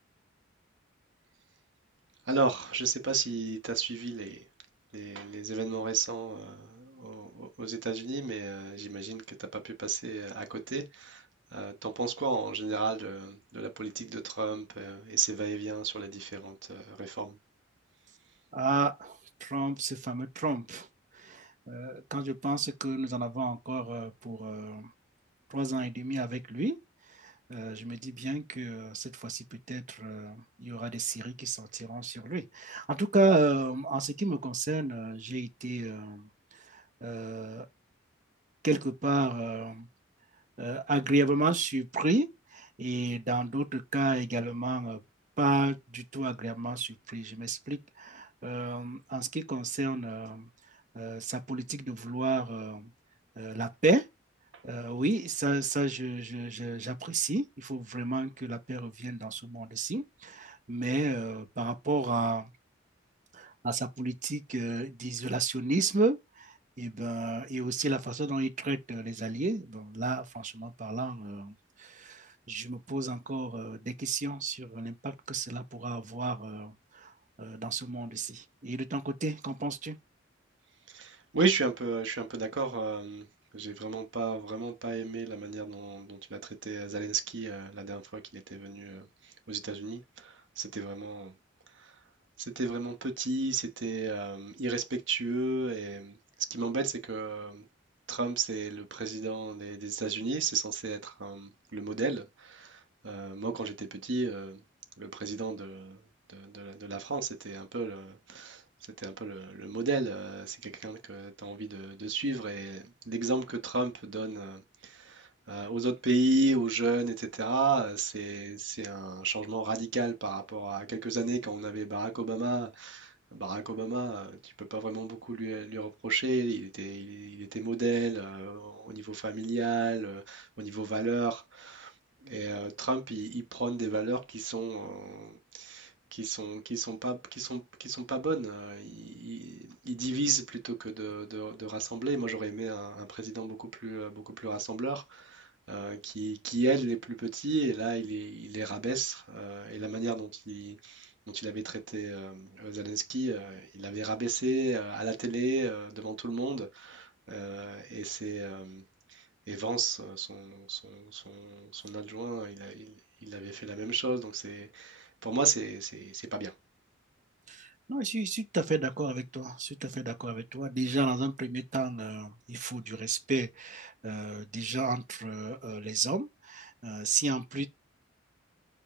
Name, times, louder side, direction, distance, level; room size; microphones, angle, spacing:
voice 1, 2.3-4.4 4.9-11.2 11.5-17.4 80.9-83.3 83.5-89.1 89.5-91.3 91.8-91.9 92.4-97.6 98.1-104.6 105.0-106.0 106.3-108.6 109.0-131.9 132.2-158.8 159.1-166.5, right 3 dB, 70° right, 1.2 m, -33 dB
voice 2, 18.5-20.9 21.1-24.9 25.5-26.8 27.1-37.7 38.6-39.9 40.6-45.0 45.4-50.5 50.9-52.9 53.4-54.1 54.6-62.5 63.3-77.1 77.4-80.0 167.5-177.7, right 2 dB, 40° right, 0.9 m, -32 dB
5.4 x 4.9 x 5.0 m
head